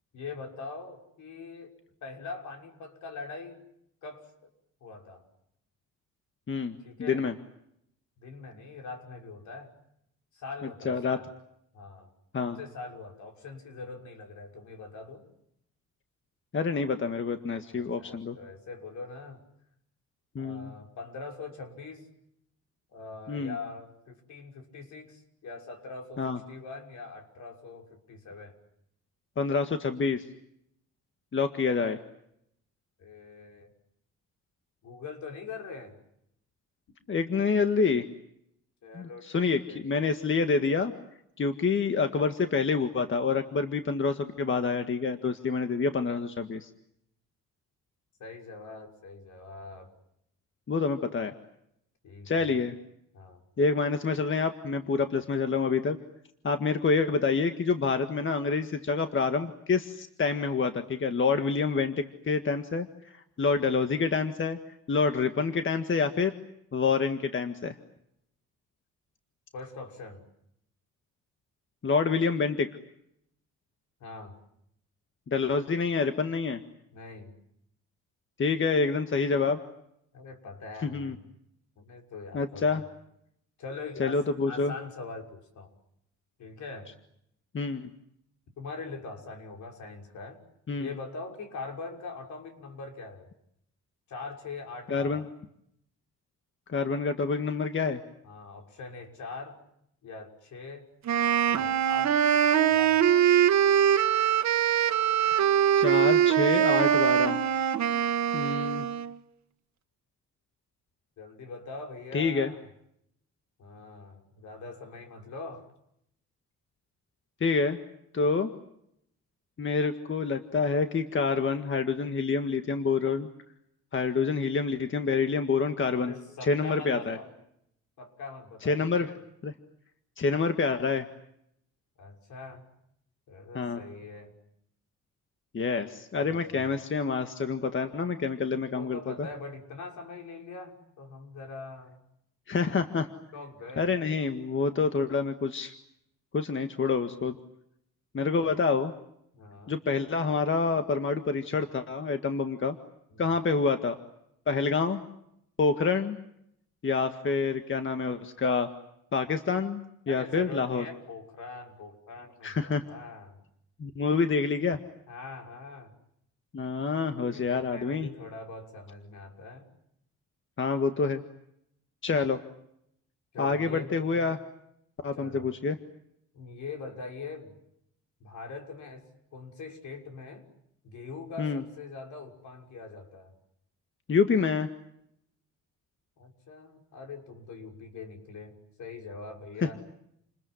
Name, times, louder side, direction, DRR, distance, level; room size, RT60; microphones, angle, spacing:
voice 1, 0.1-1.7 2.0-3.6 4.0-4.5 4.8-5.2 6.8-7.2 8.2-9.7 10.3-11.3 11.7-12.1 12.4-15.2 17.7-19.4 20.4-22.1 22.9-28.5 33.0-33.7 34.8-36.0 38.8-39.8 48.2-49.9 52.0-52.6 53.1-53.4 69.5-70.2 74.0-74.4 76.9-77.3 80.1-81.2 81.8-82.9 83.6-85.7 86.4-86.9 88.6-90.4 90.8-93.3 94.1-95.3 98.2-99.6 100.0-100.9 101.5-102.1 102.5-103.1 111.2-112.7 113.6-115.7 126.1-127.3 128.0-129.2 132.0-132.6 133.3-134.3 136.1-136.7 138.7-142.0 143.3-143.9 149.3-149.8 153.1-153.3 160.1-163.4 165.1-165.9 167.1-169.7 173.3-174.4 175.1-175.5 176.3-177.5 178.2-180.4 180.8-183.3 186.2-189.8, left 4 dB, 70° left, 3 dB, 6.1 m, -42 dB
voice 2, 7.0-7.3 10.9-11.2 12.3-12.6 16.5-18.4 20.4-20.7 23.3-23.5 26.2-26.4 29.4-30.2 31.3-32.0 37.1-38.0 39.0-40.9 41.4-46.7 50.7-51.3 52.3-52.7 53.6-56.0 56.4-64.6 64.9-66.3 66.7-67.8 71.8-72.7 75.3-76.6 78.4-79.6 80.8-81.2 82.3-82.8 84.0-84.7 87.5-87.9 90.7-90.9 94.9-95.2 96.7-98.0 105.8-107.4 108.3-108.9 112.1-112.5 117.4-117.8 118.1-118.5 119.6-123.3 123.9-126.1 126.4-127.2 128.6-129.1 129.4-129.5 130.2-131.1 133.5-133.8 135.5-139.3 142.5-143.1 143.8-145.7 146.3-147.4 148.1-148.9 149.7-152.8 153.2-153.9 154.5-155.0 155.6-156.2 156.8-158.7 159.1-160.8 162.4-162.8 163.8-164.8 166.5-168.1 170.6-171.2 172.0-172.4 173.4-174.4 175.0-175.8 181.4-181.6 184.1-184.7 189.6-189.7, left 5 dB, 40° left, 7 dB, 1.8 m, -27 dB
Wind instrument woodwind instrument, 101.1-109.2, right 9 dB, 65° right, 1.6 m, -23 dB
29.5 x 21.0 x 9.7 m, 0.77 s
cardioid pair, 90°, 30 cm